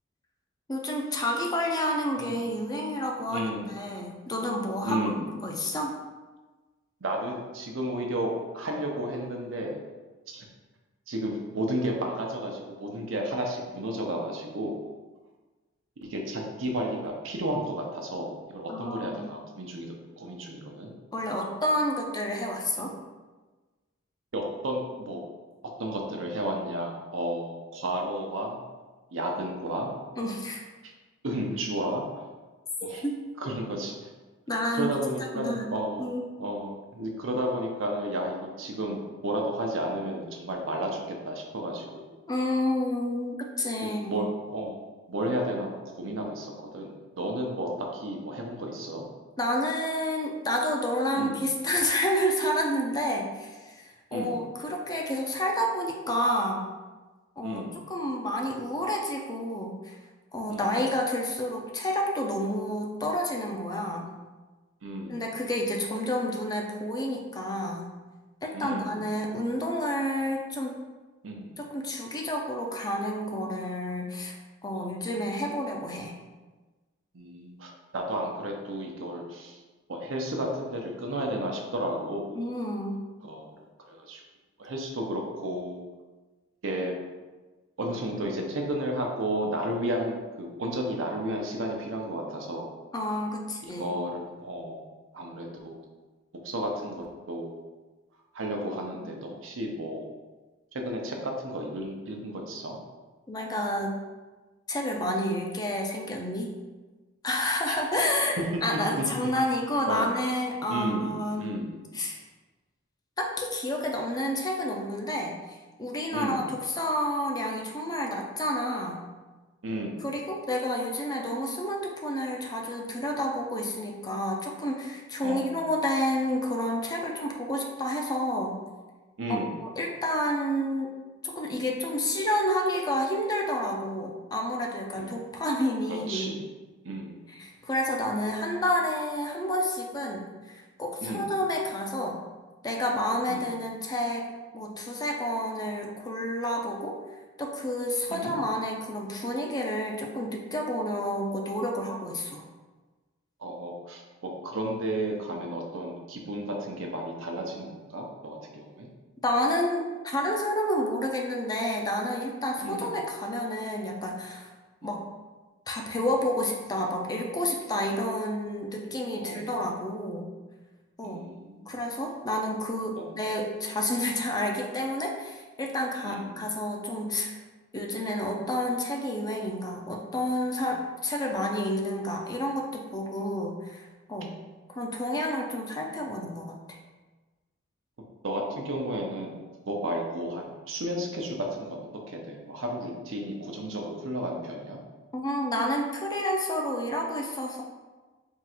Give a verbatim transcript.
요즘 자기 관리하는 게 유행이라고 음, 하는데, 너는 뭐 하고 음, 있는 거 있어? 나도 지금 오히려 하려고 했는데, 지금 모든 게 망가져가지고, 모든 게 하나씩 무너져가가지고, 이게 자기 관리가 필요한 것 같아서, 이걸 어떤 걸 해야 아, 될까 고민 중이, 고민 중이거든. 원래 어떤 것들을 해왔어? 음, 어떤, 뭐, 어떤 것들을 해왔냐, 어, 과로와 야근과 응, 음주와, 뭐, 그런 거지. 나랑 그러다 보니까는, 비슷하구나. 어, 응, 어, 이제 그러다 보니까는, 야, 이거 지금 뭐라도 하지 않으면 정말 말라 죽겠다 싶어가지고, 음, 그치. 지금 뭘, 어, 뭘 해야 되나 막 고민하고 있었거든. 너는 뭐 딱히 뭐 해본 거 있어? 나는, 나도 너랑 음, 비슷한 삶을 살았는데, 어, 음, 그렇게 계속 살다 보니까, 어, 음, 조금 많이 우울해지고, 어, 음, 나이가 들수록 체력도 너무 떨어지는 거야. 근데 음, 그게 이제 점점 눈에 보이니까, 일단 음, 나는 운동을 좀 음, 조금 주기적으로 가는 거를 어, 요즘에 해보려고 해. 음. 나도 안 그래도 이걸 뭐 헬스 같은 데를 끊어야 되나 싶더라고. 음, 그거를 그래가지고 뭐 헬스도 그렇고 이게 어느 정도 이제 퇴근을 하고 나를 위한 그 온전히 나를 위한 시간이 필요한 것 같아서 아, 그치. 이거를 어 아무래도 독서 같은 것도 하려고 하는데 너 혹시 뭐 최근에 책 같은 거 읽은, 읽은 거 있어? 내가 책을 많이 읽게 생겼니? 아, 난 장난이고 어, 나는 음, 어, 음, 딱히 기억에 남는 책은 없는데 우리나라 음, 독서량이 정말 낮잖아. 음, 그리고 내가 요즘에 너무 스마트폰을 자주 들여다보고 있으니까 조금 어, 종이로 된 그런 책을 좀 보고 싶다 해서, 어, 음, 일단 조금 이게 좀 실현하기가 힘들더라고. 아무래도 약간 음, 도파민이. 그렇지. 음, 그래서 나는 한 달에 한 번씩은 꼭 음, 서점에 가서 내가 마음에 음, 드는 책 뭐 두세 권을 골라보고 또 그 서점 음. 안에 그런 분위기를 조금 느껴보려고 노력을 하고 있어. 어, 뭐 그런데 가면 어떤 기분 같은 게 많이 달라지는 건가? 너 같은 경우엔? 나는 다른 사람은 모르겠는데 나는 일단 서점에 음, 가면은 약간 막 음, 다 배워보고 싶다, 막 읽고 싶다 이런 느낌이 어, 들더라고. 어. 음, 그래서 나는 그, 어, 내 자신을 잘 알기 때문에 일단 가, 음, 가서 좀 요즘에는 어떤 책이 유행인가, 어떤 사, 책을 많이 읽는가, 이런 것도 보고, 어, 그런 동향을 좀 살펴보는 것 같아. 너 같은 경우에는 그거 말고 한 수면 스케줄 같은 건 어떻게 돼? 뭐 하루 루틴이 고정적으로 흘러가는 편이야? 음, 나는 프리랜서로 일하고 있어서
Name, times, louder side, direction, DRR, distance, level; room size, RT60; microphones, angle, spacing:
voice 1, 0.7-5.0 5.4-6.0 18.7-19.3 21.1-22.9 30.2-30.7 32.8-33.2 34.5-34.9 35.2-35.7 36.0-36.2 42.3-44.2 49.4-56.7 57.4-60.0 60.3-64.1 65.1-67.9 68.4-70.7 71.6-74.4 74.6-76.1 82.4-83.0 92.9-93.9 98.9-99.1 103.3-104.0 104.7-106.5 107.2-111.5 111.9-112.2 113.2-115.4 115.8-119.0 120.0-128.6 129.3-130.9 131.2-136.3 137.4-142.2 142.6-144.3 144.5-147.0 147.4-152.4 159.2-164.5 164.8-165.0 165.7-170.3 171.0-171.3 171.7-177.4 177.7-184.4 184.8-186.6 195.1-197.6, left 1 dB, 20° left, 1 dB, 0.5 m, -30 dB
voice 2, 3.3-3.8 4.8-5.2 7.0-9.8 10.3-10.5 11.1-14.8 16.0-20.9 22.7-22.9 24.3-25.2 25.8-28.6 29.1-29.9 30.8-30.9 31.2-32.3 32.8-33.0 33.4-34.1 34.7-36.1 36.4-42.1 44.1-44.8 45.1-49.1 51.2-51.4 54.1-54.4 57.4-57.8 60.5-60.8 63.7-63.8 64.8-65.2 68.5-69.0 71.2-71.5 74.7-74.8 77.1-79.6 79.9-82.4 83.2-83.5 83.9-84.2 84.6-85.8 86.6-86.9 87.8-92.7 93.6-94.8 95.1-95.8 96.4-97.6 98.3-100.1 100.7-102.8 107.7-107.8 108.4-108.5 108.7-109.0 109.8-110.1 110.7-111.8 116.1-116.5 119.6-120.0 125.2-125.6 129.2-129.6 134.9-135.1 135.9-136.4 136.8-137.2 141.0-141.3 143.3-143.5 148.1-148.4 153.4-158.9 162.6-162.9 164.8-164.9 169.2-169.5 171.0-171.8 172.9-173.1 176.0-176.5 178.3-178.4 181.3-181.4 188.2-189.4 189.7-194.8, right 1 dB, 85° right, 1 dB, 0.7 m, -33 dB
3.6 x 2.5 x 4.3 m, 1.3 s
head